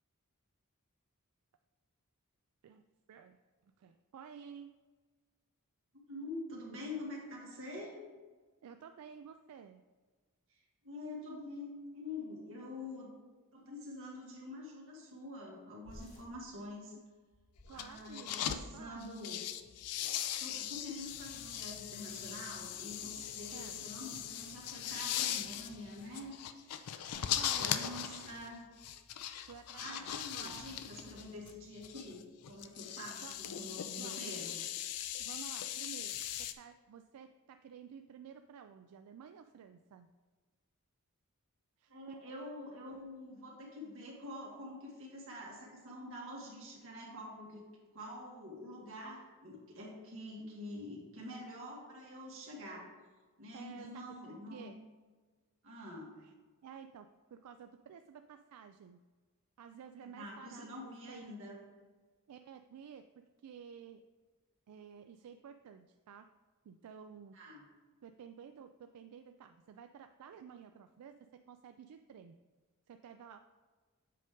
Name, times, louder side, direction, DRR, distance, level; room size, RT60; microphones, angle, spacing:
voice 1, 3.6-4.7 8.6-9.8 17.7-19.0 23.0-23.8 27.4-27.9 29.4-30.6 33.2-33.4 34.0-34.3 35.2-40.1 41.8-41.9 53.5-54.8 56.2-56.3 56.6-59.0 59.6-61.3 62.3-63.0 63.4-64.0 64.7-66.3 66.6-67.3 68.0-72.4 72.9-73.4, right 7 dB, 85° right, 7 dB, 0.3 m, -52 dB
voice 2, 5.9-7.9 10.5-13.1 13.5-16.9 17.7-19.4 20.0-20.1 20.4-26.4 27.1-28.7 29.8-32.2 32.5-34.6 41.9-47.6 47.9-52.9 53.4-54.7 55.6-56.2 60.0-61.6 67.3-67.6, left 1 dB, 60° right, -3 dB, 2.0 m, -46 dB
Peel and crush the orange, 15.8-18.6 18.9-19.0 19.1-21.6 21.8-23.9 24.4-26.6 27.2-28.1 28.5-28.9 29.2-30.2, equal, 55° left, 1.6 m, -62 dB
sound 1, 17.7-18.6 19.0-36.5, left 10 dB, 90° left, 0.5 m, -40 dB
7.6 x 5.2 x 3.7 m, 1.4 s
head